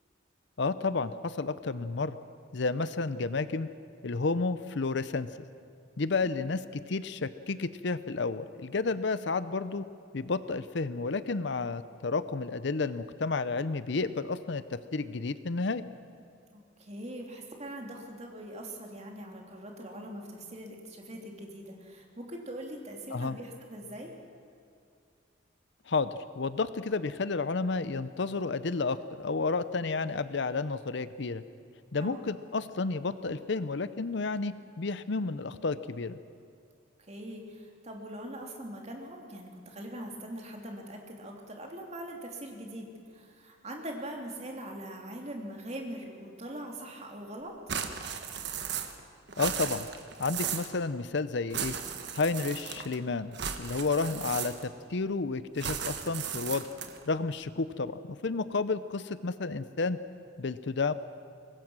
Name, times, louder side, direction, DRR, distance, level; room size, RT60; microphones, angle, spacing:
voice 1, 0.6-2.2 2.5-3.7 4.0-5.3 6.0-9.8 10.1-15.8 23.1-23.4 25.9-31.4 31.9-36.2 49.4-49.9 50.2-51.7 52.1-56.7 57.1-60.0 60.4-60.9, left 4 dB, 65° left, 14 dB, 0.7 m, -31 dB
voice 2, 16.5-24.1 32.0-32.2 37.0-47.6, right 1 dB, 35° right, 1 dB, 2.8 m, -42 dB
sound 1, 47.7-49.0 49.3-50.7 51.5-53.0 53.3-54.8 55.6-57.0, right 8 dB, 60° right, 1.4 m, -36 dB
23.5 x 20.0 x 6.2 m, 2.3 s
head